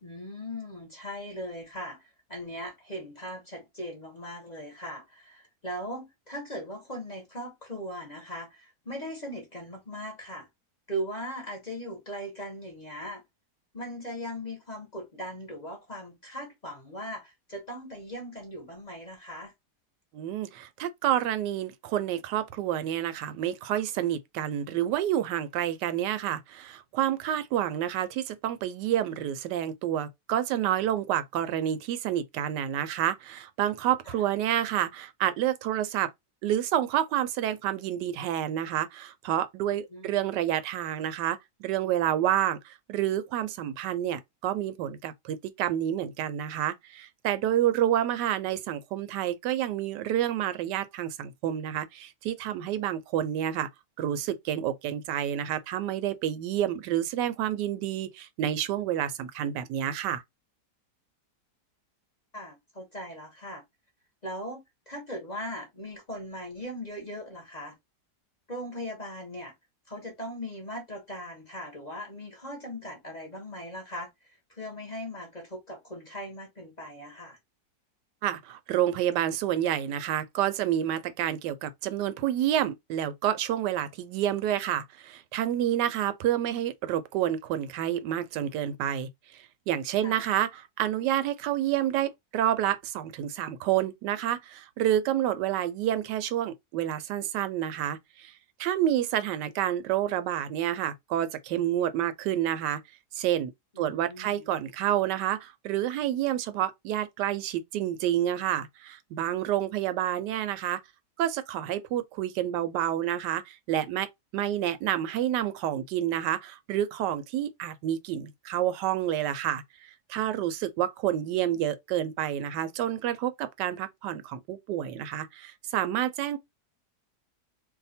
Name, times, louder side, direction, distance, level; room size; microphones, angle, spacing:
voice 1, 0.0-10.5 10.9-13.2 13.7-19.5 34.1-34.2 39.9-40.2 62.3-63.6 64.2-67.8 68.5-69.5 69.9-77.4 90.0-90.3 103.7-104.5, equal, 35° left, 0.8 m, -39 dB
voice 2, 20.1-36.1 36.4-53.7 54.0-60.2 78.2-98.3 98.6-102.8 103.1-103.5 103.8-110.8 111.2-126.4, right 11 dB, 90° right, 1.2 m, -29 dB
2.8 x 2.2 x 4.1 m
omnidirectional pair, 1.8 m